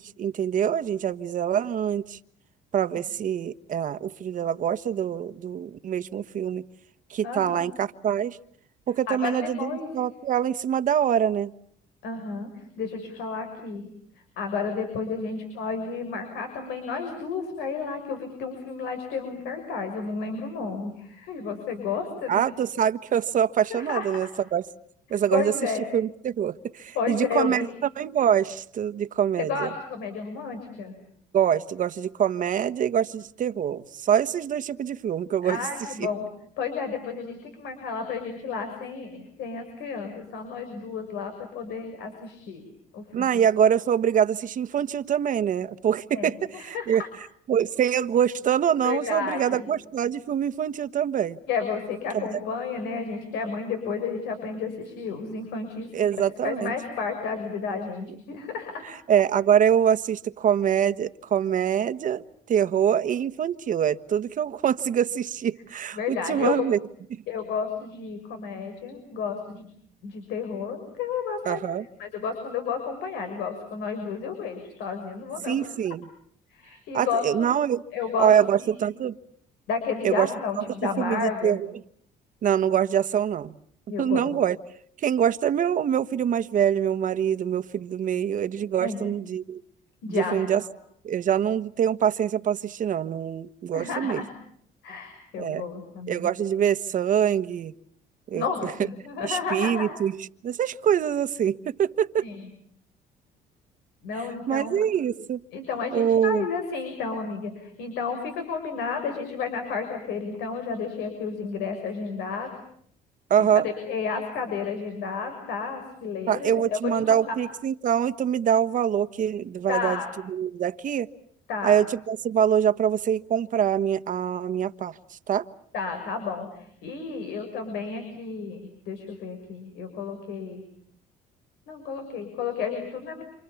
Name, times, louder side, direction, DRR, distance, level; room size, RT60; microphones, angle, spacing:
voice 1, 0.2-2.2 2.7-6.6 7.1-8.4 8.9-11.5 22.3-24.6 25.1-25.5 25.9-27.7 28.0-29.7 31.3-35.7 36.0-36.1 43.1-47.0 47.5-51.4 52.1-52.3 55.9-56.7 59.1-66.8 71.5-71.8 75.4-76.1 76.9-77.8 78.2-79.2 80.0-80.3 80.6-81.7 82.4-83.5 84.0-84.6 85.0-89.6 90.1-90.6 91.0-94.2 95.4-95.6 96.1-97.7 98.3-98.7 99.2-102.2 104.5-105.4 105.9-106.5 113.3-113.7 116.3-120.0 120.3-121.1 121.6-124.9 125.3-125.4, right 9 dB, 50° right, 12 dB, 1.3 m, -24 dB
voice 2, 7.2-7.7 9.1-9.9 12.0-12.5 12.8-13.9 14.4-22.5 23.7-24.3 25.3-25.8 26.9-27.7 29.4-30.9 35.4-36.3 36.6-42.6 42.9-43.4 46.1-47.1 48.8-49.7 51.5-55.9 56.4-58.8 65.9-66.6 67.3-69.7 70.0-71.6 72.0-75.6 76.5-77.6 77.9-78.8 79.7-81.6 83.9-84.3 88.8-89.0 90.0-90.7 93.7-94.3 94.8-96.3 98.3-100.0 102.2-102.5 104.0-104.8 105.5-112.5 113.4-117.2 119.7-120.1 121.5-121.8 125.7-130.6 131.7-133.2, left 5 dB, 85° left, 6 dB, 6.3 m, -32 dB
29.0 x 28.5 x 7.2 m, 0.67 s
cardioid pair, 110°, 17 cm